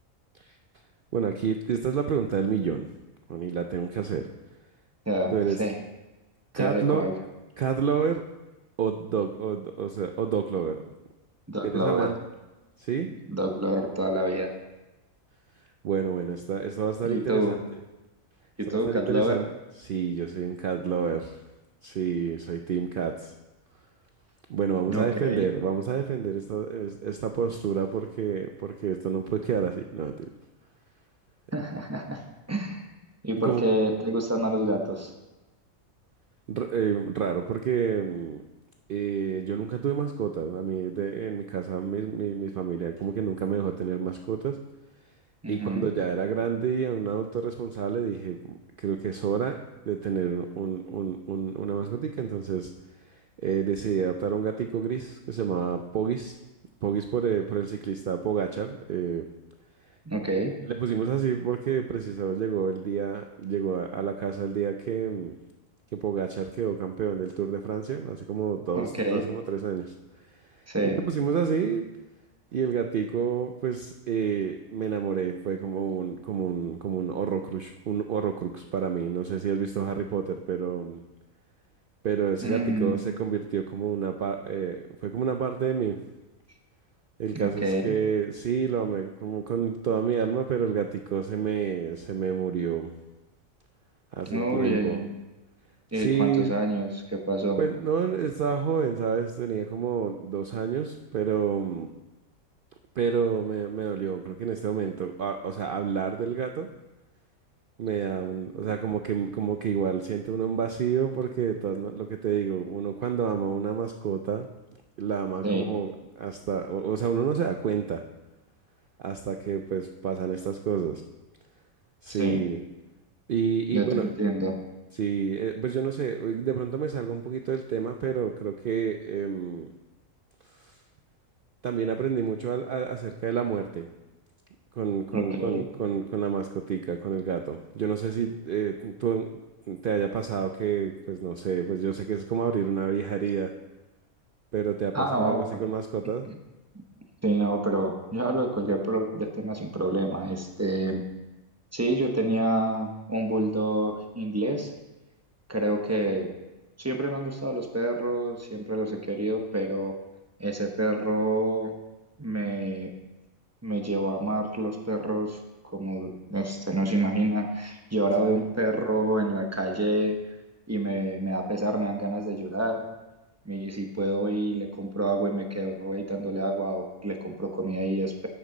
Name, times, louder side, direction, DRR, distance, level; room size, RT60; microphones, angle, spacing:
voice 1, 1.1-2.9 3.3-4.3 5.3-5.6 6.5-7.0 7.6-8.3 8.8-10.8 11.7-12.1 12.8-13.1 13.6-13.7 15.8-17.6 18.7-19.5 19.8-21.4 21.8-23.3 24.5-30.3 33.4-33.6 36.5-38.4 38.9-44.6 45.5-49.6 49.9-52.7 53.4-56.3 56.8-59.3 60.7-65.3 65.9-69.9 70.9-71.9 72.5-81.0 82.0-86.0 87.2-92.9 94.1-95.1 95.9-96.5 97.6-101.9 103.0-106.7 107.8-114.5 115.0-118.0 119.0-121.0 122.0-122.6 123.3-124.2 125.0-129.7 130.6-130.7 131.6-133.9 134.8-139.3 139.7-143.5 144.5-146.3 168.3-168.4, right 7 dB, 70° right, 6 dB, 0.5 m, -29 dB
voice 2, 5.1-5.8 6.5-7.1 11.5-12.1 13.3-14.5 17.1-17.6 18.6-19.4 24.8-25.5 31.5-32.2 32.5-32.9 33.2-35.1 45.4-45.9 60.1-60.5 68.7-69.2 70.7-71.0 82.4-83.0 87.3-88.0 94.3-95.1 95.9-97.6 115.4-115.8 122.2-122.4 123.7-124.6 135.1-135.7 144.9-145.6 146.2-146.4 147.2-151.0 151.7-154.7 155.5-156.3 156.8-159.9 160.4-161.7 162.2-162.9 163.6-170.2 170.7-172.8 173.4-178.3, right 1 dB, 15° right, 3 dB, 0.7 m, -28 dB
9.5 x 8.2 x 3.8 m, 1.0 s
omnidirectional pair, 1.5 m